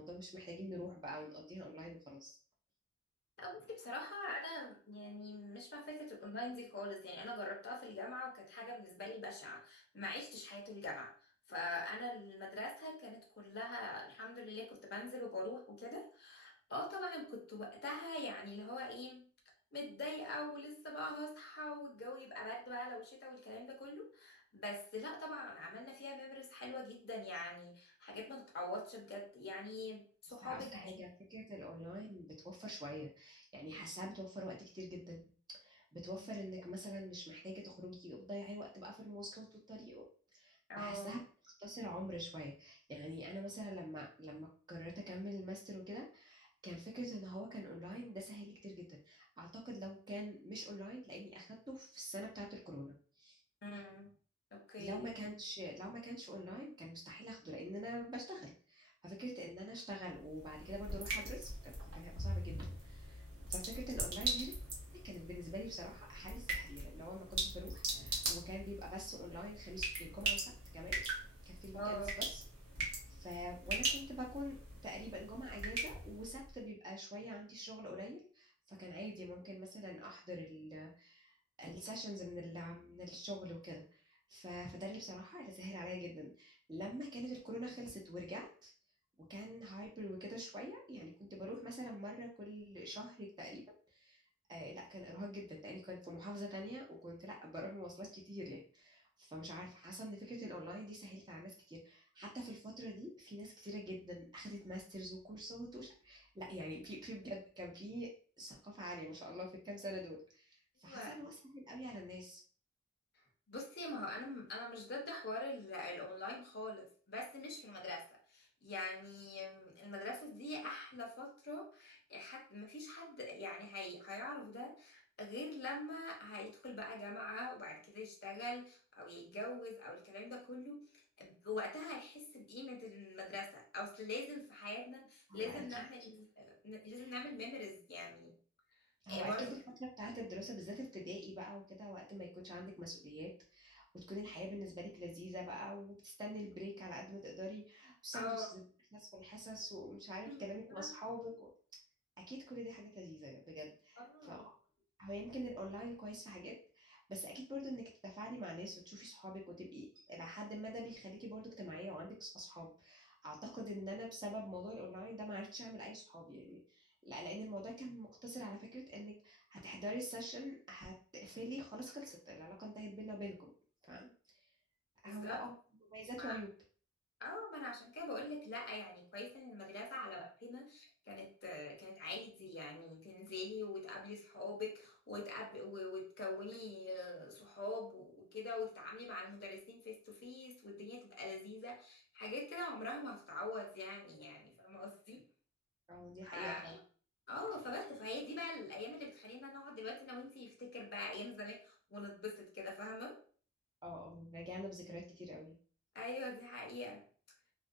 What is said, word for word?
الموضوع مش محتاجين نروح بقى ونقضّيها أونلاين وخلاص. لأ بُصّي بصراحة أنا يعني مش مع فكرة الأونلاين دي خالص، يعني أنا جرّبتها في الجامعة وكانت حاجة بالنسبة لي بشعة، ما عِشتش حياة الجامعة، فأنا المدرسة كانت كلّها الحمد لله كنت بانزل وباروح وكده. آه طبعًا كنت وقتها يعني اللي هو إيه، متضايقة ولسه بقى هاصحى والجو يبقى برد بقى لو شتا والكلام ده كلّه، بس لأ طبعًا عملنا فيها memories حلوة جدًا يعني، حاجات ما تتعوّضش بجد، يعني بس صحاب أصل الج حاجة، فكرة الأونلاين بتوفّر شوية، يعني حاسّاها بتوفّر وقت كتير جدًا، بتوفّر إنِّك مثلًا مش محتاجة تخرجي وتضيّعي وقت بقى في المواصلات والطريق و باحسّها آه، بتختصر عُمر شوية، يعني أنا مثلًا لمّا لمّا قررت أكمّل الماستر وكده، كان فكرة إن هو كان أونلاين ده سهّل لي كتير جدًا، أعتقد لو كان مش أونلاين لإنّي أخدته في السنة بتاعة الكورونا. إمم، لو ما أوكي، كانش لو ما كانش أونلاين كان مستحيل آخده، لإن أنا باشتغل، ففكرة إن أنا أشتغل وبعد كده برضه أروح أدرس كان كان هيبقى صعب جدًا، ففكرة إن أونلاين هنا كانت بالنسبة لي بصراحة أحل السحرير، اللي هو ما كنتش باروح وكان بيبقى بس أونلاين خميس جمعة وسبت كمان، كان في الweekends آه، بس، ف وأنا كنت باكون تقريبًا جمعة إجازة وسبت بيبقى شوية عندي الشغل قليل، فكان عادي ممكن مثلًا أحضر ال الsessions من ال من الشغل وكده، ف فده اللي بصراحة اللي سهِّل عليّا جدًا. لمّا كانت الكورونا خلصت ورجعت وكان hybrid وكده شوية، يعني كنت باروح مثلًا مرّة كل شهر تقريبًا، آآ لأ كان إرهاق جدًا، لإني كنت في محافظة تانية وكنت لأ باروح مواصلات كتير يعني، فمش عارفة، حاسة إن فكرة الأونلاين دي سهِّلت على ناس كتير، حتى في الفترة دي في ناس كتيرة جدًا أخدت ماسترز وكورسات ومش لأ يعني في في بجد كان في ثقافة عالية ما شاء الله في الكام سنة دول، فحاسة إن أيوه. هو سهِّل أوي على الناس. بُصّي، ما هو أنا م أنا مش ضد حوار ال الأونلاين خالص، بس مش في المدرسة، يعني آمم، المدرسة دي أحلى فترة حد ما فيش حد يعني هي هيعرف ده غير لمّا هيدخل بقى جامعة وبعد كده يشتغل أو يتجوّز أو الكلام ده كلّه، ب وقتها هيحس بقيمة المدرسة، أصل لازم في حياتنا هو لازم أكيد نعمل ن لازم نعمل memories يعني هو آآ أكيد برضه الفترة بتاعة الدراسة بالذات ابتدائي بقى وكده وقت ما يكونش عندِك مسؤوليات، وتكون الحياة بالنسبة لِك لذيذة بقى وبتستني البريك على قد ما تقدري، والساندوتشز آه، بتخلص في الحصص ومش عارف تكلمي مع أصحابِك و أكيد كل دي حاجات لذيذة بجد. ف آه، هو يمكن الأونلاين كويس في حاجات، بس أكيد برضه إنِّك تتفاعلي مع ناس وتشوفي صحابِك وتبقي إلى حدٍ ما ده بيخلّيكِ برضه اجتماعية وعندِك ص أصحاب. أعتقد إن أنا بسبب موضوع الأونلاين ده ما عرفتش أعمل أي صحاب يعني، لأ لإن الموضوع كان مقتصر على فكرة إنِّك هتحضري الsession هتقفلي خلاص خلصت، العلاقة انتهت بيننا وبينكم، ف هو بالضبط. آه، مميزات ما وعيوب. آه، ما أنا عشان كده باقول لِك لأ، يعني كويس إن المدرسة على وقتنا كانت كانت عادي، يعني تنزلي وتقابلي صحابِك وتقاب و وتكوّني صحاب وكده وتتعاملي مع المدرسين face to face والدنيا تبقى لذيذة، حاجات كده عمرها ما هتتعوّض يعني يعني فاهمة قصدي؟ آه، دي ف حقيقة فعلًا. آه، فبس فهي دي بقى الأيام اللي بتخلّينا نقعد دلوقتي أنا وأنتِ نفتكر بقى أيام زمان ونتبسط كده، فاهمة؟ آه، آه، رجعنا بذكريات كتير أوي. أيوه دي حقيقة.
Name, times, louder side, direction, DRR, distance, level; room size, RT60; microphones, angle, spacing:
voice 1, 0.0-2.4 30.4-40.0 40.3-41.2 41.6-53.4 54.8-63.2 63.5-64.5 64.9-71.0 71.4-72.4 73.1-74.6 74.8-88.7 89.3-93.6 93.9-94.2 94.5-108.1 108.4-112.4 135.3-135.8 137.0-137.1 139.0-139.6 140.0-148.6 148.9-151.5 152.2-154.4 155.0-173.5 173.8-174.1 175.0-175.5 175.9-176.5 195.9-196.8 203.8-205.6, equal, 20° right, -1 dB, 0.5 m, -46 dB
voice 2, 3.4-11.1 11.5-19.2 19.7-31.1 40.7-41.2 53.6-54.1 54.5-55.1 71.7-72.1 110.8-111.2 113.5-130.8 131.2-138.3 139.1-139.5 148.1-148.5 150.2-150.5 150.8-150.9 154.0-154.5 175.1-175.4 176.2-176.3 177.2-195.2 196.2-196.8 197.3-203.2 205.9-207.0, left 2 dB, 50° left, 0 dB, 0.6 m, -45 dB
sound 1, 60.1-76.6, right 2 dB, 80° right, 0.9 m, -42 dB
2.4 x 2.2 x 2.5 m, 0.42 s
head